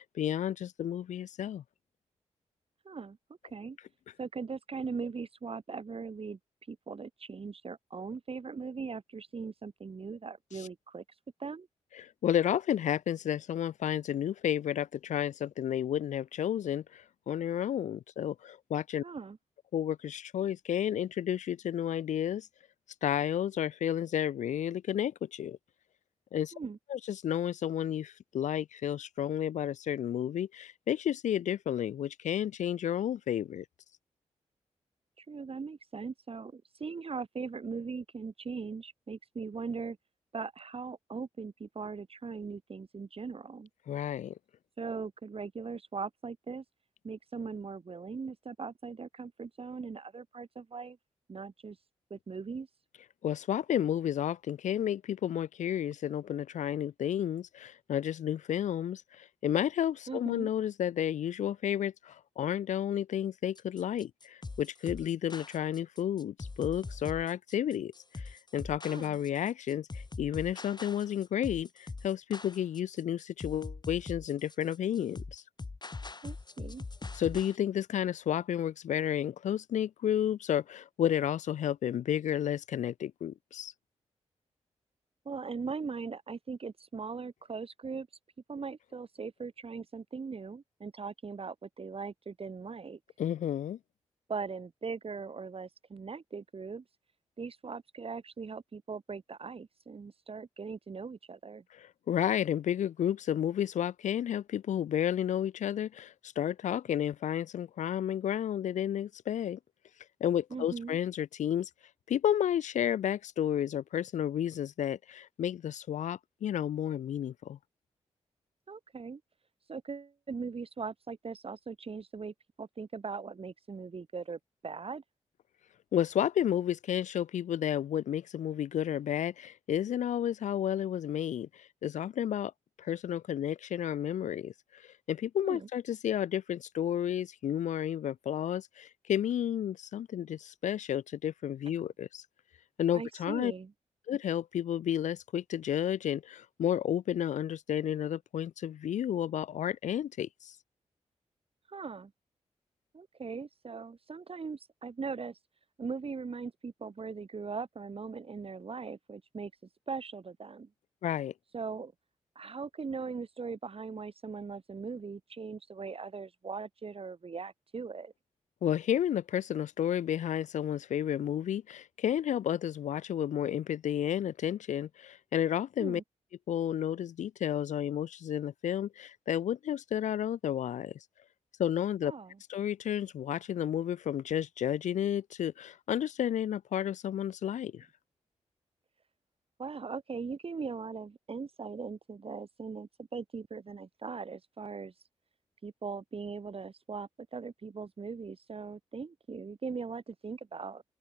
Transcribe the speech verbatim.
beyond just the movie itself. Huh, okay. So could this kind of movie swap ever lead people to change their own favorite movie after seeing something new that really clicks with them? Well, it often happens that someone finds a new favorite after trying something they wouldn't have chosen on their own. So, watching Huh. a coworker's choice can introduce you to new ideas, styles, or feelings that really connect with you. And Hmm. sometimes just knowing someone you f- like feels strongly about a certain movie makes you see it differently, which can change your own favorites. True, that makes sense. So, seeing how a favorite movie can change makes me wonder about how open people are to trying new things in general. Right. So, could regular swaps like this make someone more willing to step outside their comfort zone in other parts of life, not just with movies? Well, swapping movies often can make people more curious and open to trying new things, not just new films. It might help someone Mm-hmm. notice that their usual favorites aren't the only things they could like, which could lead them to try new foods, books, or activities. And talking Huh. about reactions, even if something wasn't great, helps people get used to new situations and different opinions. Okay. So, do you think this kind of swapping works better in close knit groups, or would it also help in bigger, less connected groups? Well, in my mind, I think in smaller, close groups, people might feel safer trying something new and talking about what they liked or didn't like. Mm-hmm. But in bigger or less connected groups, these swaps could actually help people break the ice and start getting to know each other. Right, and bigger groups of movie swap can help people who barely know each other start talking and find some common ground they didn't expect. And with close Mm-hmm. friends or teams, people might share backstories or personal reasons that make the swap, you know, more meaningful. Okay. So could movie swaps like this also change the way people think about what makes a movie good or bad? Well, swapping movies can show people that what makes a movie good or bad isn't always how well it was made. It's often about personal connection or memories. And people might Hmm. start to see how different stories, humor, or even flaws can mean something just special to different viewers. And over I time, it see. could help people be less quick to judge and more open to understanding other points of view about art and taste. Huh. Okay, so sometimes I've noticed a movie reminds people of where they grew up or a moment in their life, which makes it special to them. Right. So, how can knowing the story behind why someone loves a movie change the way others watch it or react to it? Well, hearing the personal story behind someone's favorite movie can help others watch it with more empathy and attention, and it often Hmm, makes people notice details or emotions in the film that wouldn't have stood out otherwise. So, knowing the oh, backstory turns watching the movie from just judging it to understanding a part of someone's life. wow, okay, you gave me a lot of insight into this, and it's a bit deeper than I thought as far as people being able to swap with other people's movies. So, thank you. You gave me a lot to think about.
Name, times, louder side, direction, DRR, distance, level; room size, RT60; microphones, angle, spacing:
voice 1, 0.0-1.6 10.5-10.7 11.9-19.0 19.7-22.5 23.0-25.6 26.3-26.5 26.9-33.6 43.9-44.3 53.2-67.9 68.2-75.4 77.1-83.7 93.2-93.8 101.7-109.6 110.2-111.7 112.1-117.6 125.9-132.5 132.8-134.8 135.1-142.2 142.8-143.5 144.1-150.6 161.0-161.3 168.6-176.0 176.5-181.0 181.6-182.1 182.5-187.9, left 10 dB, 90° left, 0.7 m, -32 dB
voice 2, 2.8-3.2 3.4-3.8 4.2-6.4 6.7-11.0 11.4-11.7 19.0-19.4 26.5-26.8 35.2-40.0 40.3-43.7 44.8-46.6 47.0-51.0 51.3-51.8 52.1-52.7 60.1-60.5 68.9-69.2 76.2-76.8 85.2-88.1 88.5-93.0 94.3-96.8 97.4-101.6 110.5-111.0 118.7-119.2 119.7-125.0 135.4-135.7 142.9-143.7 151.7-152.1 152.9-155.4 155.8-159.5 159.9-160.7 161.5-161.9 162.3-168.1 175.8-176.0 182.0-182.4 189.6-194.9 195.6-200.8, right 5 dB, 50° right, 3.1 m, -40 dB
sound 1, 63.5-77.6, left 3 dB, 35° left, 4.9 m, -43 dB
open air
cardioid pair, 65°, 12 cm